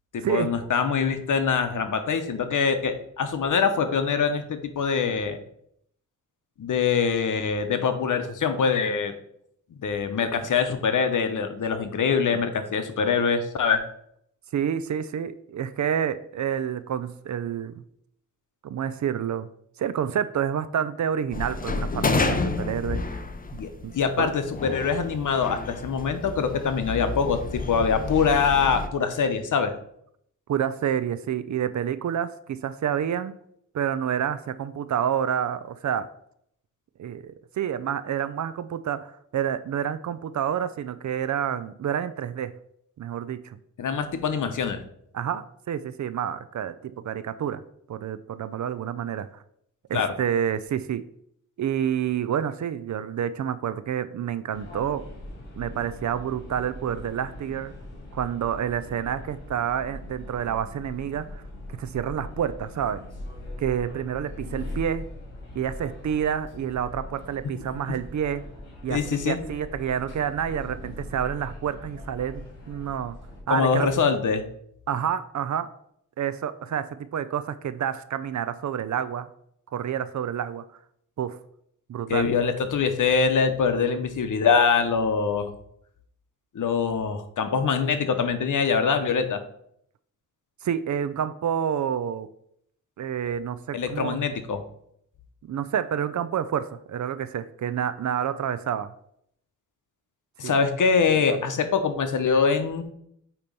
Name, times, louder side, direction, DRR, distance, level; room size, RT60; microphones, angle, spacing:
voice 1, 0.1-5.4 6.6-9.1 9.8-13.8 23.6-23.7 23.9-29.7 43.8-44.8 49.9-50.1 68.9-69.4 73.5-74.4 82.1-85.5 86.5-89.4 93.7-94.6 100.4-102.8, left 5 dB, 80° left, 8 dB, 0.9 m, -24 dB
voice 2, 14.5-17.8 18.6-19.5 19.8-23.2 23.8-23.9 24.2-24.3 30.5-33.3 33.7-36.1 37.0-42.5 43.0-43.6 45.1-47.6 47.9-49.4 49.9-51.0 51.6-55.1 55.6-57.7 58.1-61.4 61.8-63.0 63.6-65.1 65.5-68.4 68.8-73.2 73.5-73.9 74.9-75.7 76.2-79.3 79.7-80.6 81.2-81.4 81.9-82.3 90.6-92.3 93.0-94.2 95.4-98.9 100.4-100.5 101.3-101.4, right 9 dB, 65° right, 13 dB, 0.5 m, -28 dB
sound 1, 21.3-28.9, left 3 dB, 30° left, 0.6 m, -30 dB
sound 2, 54.5-73.4, left 1 dB, 55° left, 2.6 m, -41 dB
8.5 x 3.0 x 5.3 m, 0.71 s
wide cardioid pair, 95°, 30 cm